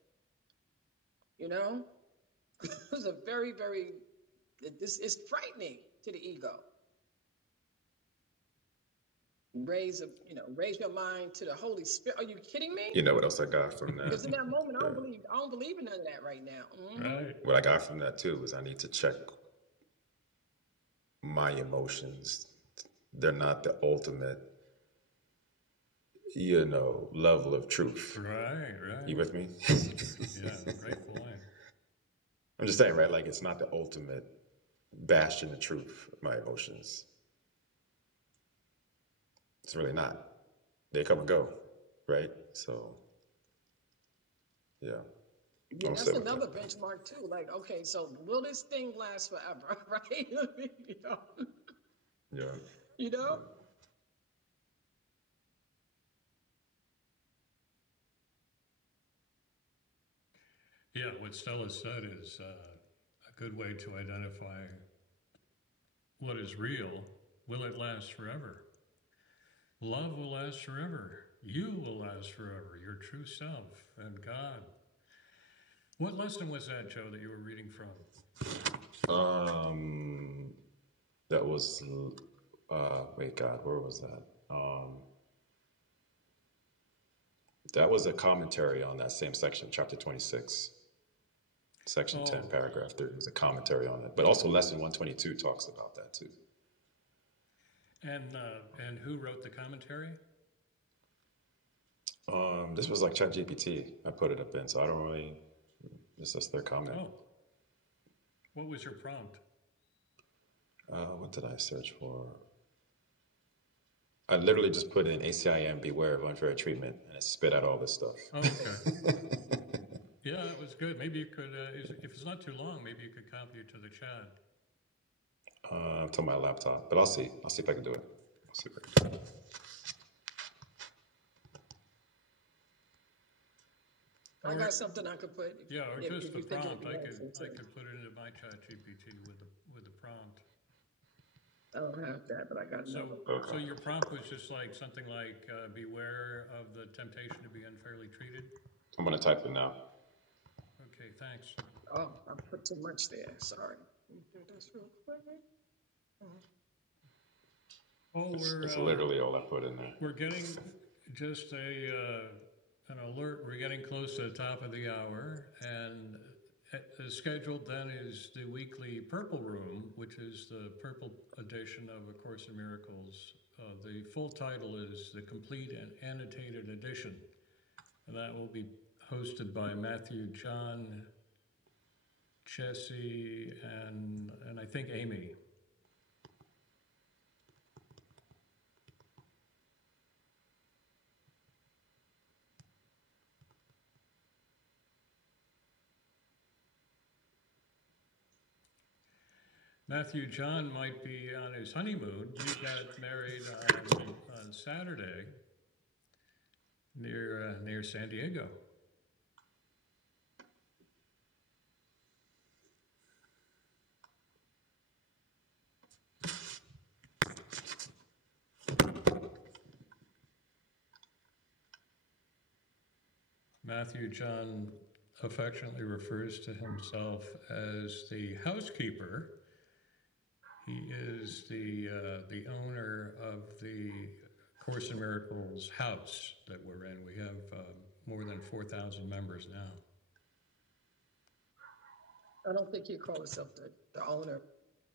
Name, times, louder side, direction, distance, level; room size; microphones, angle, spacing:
voice 1, 1.4-1.8 2.6-4.0 4.6-6.6 9.5-13.0 14.1-17.3 45.7-51.5 52.4-53.4 134.4-135.7 136.0-137.6 141.7-143.5 151.9-155.4 156.2-156.4 242.4-244.4, right 4 dB, 50° right, 0.8 m, -39 dB
voice 2, 12.9-14.2 14.8-14.9 17.4-19.1 21.2-22.4 23.1-24.3 26.2-28.2 29.1-31.0 31.6-31.7 32.6-34.2 34.9-37.0 39.7-40.1 40.9-41.5 42.1-42.3 42.5-42.9 44.8-45.0 45.8-46.2 52.3-52.6 78.4-80.5 81.3-82.1 82.7-84.2 84.5-85.0 87.7-90.7 91.9-96.3 102.3-105.4 106.2-107.0 110.9-112.3 114.3-119.8 125.6-128.0 128.5-129.0 129.6-129.9 130.4-130.5 130.8-130.9 143.3-143.6 149.0-149.7 158.4-160.0 202.4-202.8 203.4-204.1 216.2-216.6 217.5-217.9 218.7-219.1 226.6-226.9 230.5-230.6 241.6-241.9, right 3 dB, 80° right, 1.2 m, -32 dB
voice 3, 17.0-17.4 28.1-29.3 30.3-31.4 60.9-62.8 63.2-64.8 66.2-67.1 67.5-68.6 69.8-74.7 75.1-75.6 76.0-78.0 92.1-92.5 98.0-100.2 106.9-107.1 108.5-109.3 118.3-118.8 120.2-124.3 134.4-134.7 135.7-139.4 139.7-140.3 142.9-143.2 143.5-148.5 150.8-151.5 158.1-158.9 160.0-160.7 161.0-162.4 162.9-166.4 166.7-173.3 173.6-177.2 178.1-178.7 179.0-181.1 182.5-185.3 199.9-205.4 206.9-208.6 223.6-224.8 225.1-229.3 230.7-234.1 234.6-239.8, left 2 dB, 65° left, 1.3 m, -42 dB
28.5 x 14.0 x 8.8 m
head